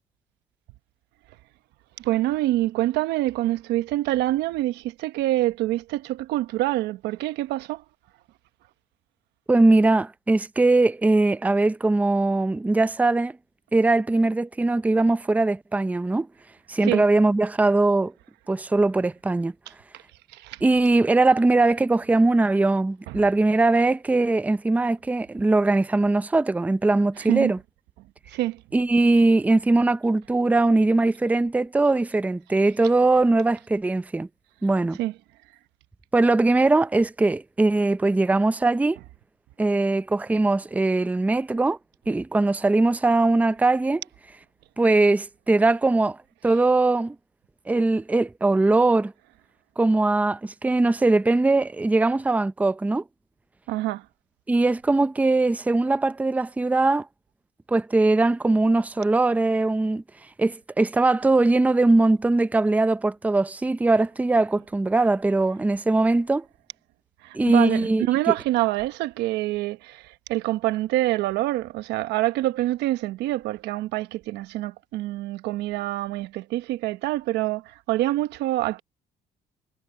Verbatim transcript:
Bueno, y cuéntame de cuando estuviste en Tailandia, me dijiste que tuviste choque cultural. ¿Por qué? ¿Qué pasó? Pues mira, es que, eh, a ver, como ya sabes, era el primer destino que íbamos fuera de España, ¿no? Siempre Sí, habíamos viajado pues solo por España. Y era la primera vez que cogíamos un avión, la primera vez que encima es que lo organizamos nosotros, en plan mochilero. sí. Y, y encima una cultura, un idioma diferente, todo diferente, todo nueva experiencia. Bueno. Sí, Pues lo primero es que eh, pues llegamos allí, eh, cogimos el metro y cuando salimos a una calle, pues te da como todo el, el olor, como a, es que no sé, depende, llegamos a Bangkok, ¿no? ajá, Y es como que según la parte de la ciudad, pues te dan como unos olores, un... est- estaba todo lleno de un montón de cableado por todos sitios, ahora estoy ya acostumbrada, pero en ese momento... vale. No Y, me y que, imaginaba eso, que el componente del olor, o sea, ahora que lo pienso tiene sentido, porque es un país que tiene así una mm, comida muy específica y tal, pero olía mucho aquí.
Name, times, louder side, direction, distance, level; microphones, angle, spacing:
voice 1, 2.0-7.8 16.8-17.0 20.3-20.6 23.1-23.2 27.3-27.5 28.3-28.6 35.0-35.1 53.7-54.0 67.2-78.8, right 16 dB, 85° right, 0.9 m, -26 dB
voice 2, 9.5-13.4 13.7-16.3 16.7-18.1 18.5-19.5 20.6-27.6 28.7-34.3 34.6-35.0 36.1-39.0 39.6-41.8 42.1-44.0 44.8-46.2 46.4-47.2 47.7-49.1 49.8-53.0 54.5-57.1 57.7-60.0 60.4-66.4 67.3-68.1, right 2 dB, 10° right, 0.6 m, -21 dB
cardioid pair, 110°, 17 cm